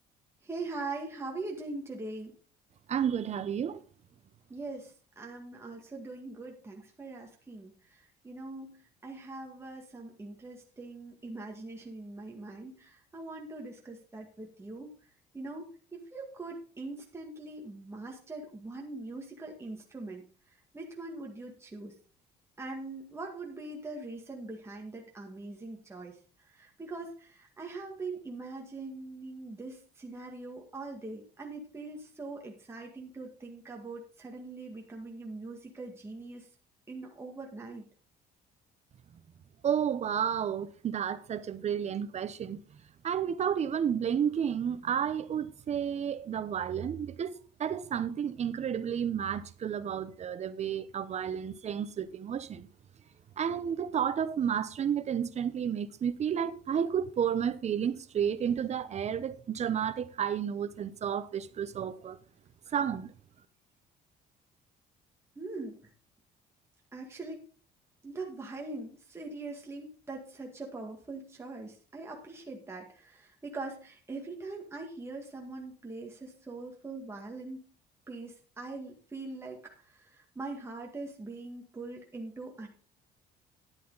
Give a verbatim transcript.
Hey, hi, how are you doing today? I'm good. How are you? Yes, I'm also doing good. Thanks for asking. You know, I have uh, some interesting imagination in my mind. I want to discuss that with you. You know, if you could instantly master one musical instrument, which one would you choose? And what would be the reason behind that amazing choice? Because I have been imagining this scenario all day, and it feels so exciting to think about suddenly becoming a musical genius in overnight. Oh, wow. That's such a brilliant question. And without even blinking, I would say the violin because there is something incredibly magical about the, the way a violin sings with emotion. And the thought of mastering it instantly makes me feel like I could pour my feelings straight into the air with dramatic high notes and soft whispers of uh, sound. Hmm, actually, the violin, seriously, that's such a powerful choice. I appreciate that because every time I hear someone plays a soulful violin piece, I feel like my heart is being pulled into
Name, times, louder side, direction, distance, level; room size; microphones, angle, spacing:
voice 1, 0.4-2.3 4.5-14.9 15.3-20.3 20.7-21.9 22.6-36.5 36.9-37.9 65.4-65.9 66.9-67.4 68.0-77.6 78.1-82.7, right 3 dB, 15° right, 1.9 m, -42 dB
voice 2, 2.9-3.8 39.6-42.6 43.0-52.7 53.4-62.2 62.7-63.1, right 8 dB, 40° right, 0.8 m, -31 dB
11.0 x 8.4 x 4.0 m
cardioid pair, 110°, 17 cm